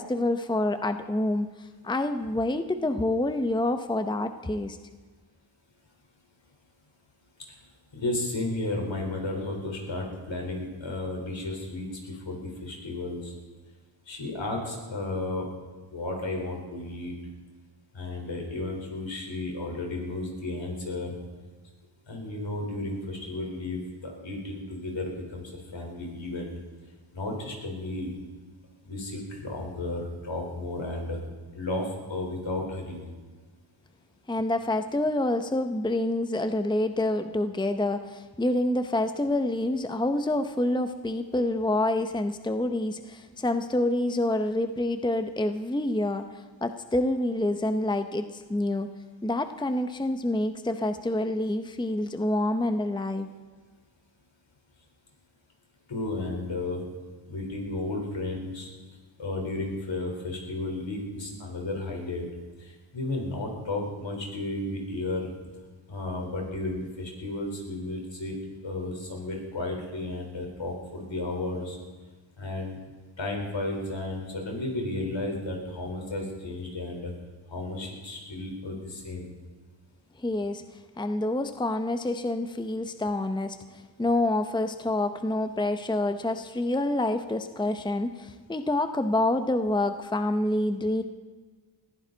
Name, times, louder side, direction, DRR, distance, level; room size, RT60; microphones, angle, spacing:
voice 1, 0.0-4.8 34.3-48.9 49.2-53.3 80.2-80.6 81.0-83.6 84.0-91.0, left 1 dB, 10° left, 9 dB, 0.8 m, -27 dB
voice 2, 7.9-13.3 14.1-15.5 15.9-17.1 17.9-21.2 22.1-23.8 24.2-26.5 27.1-28.1 28.9-31.2 31.5-33.0 55.9-56.8 57.3-58.7 59.2-62.3 62.6-65.3 65.9-68.3 68.6-71.8 72.4-72.8 73.2-77.1 77.5-79.3, left 2 dB, 70° left, 1 dB, 4.2 m, -33 dB
20.0 x 14.5 x 4.0 m, 1.4 s
wide cardioid pair, 70°, 47 cm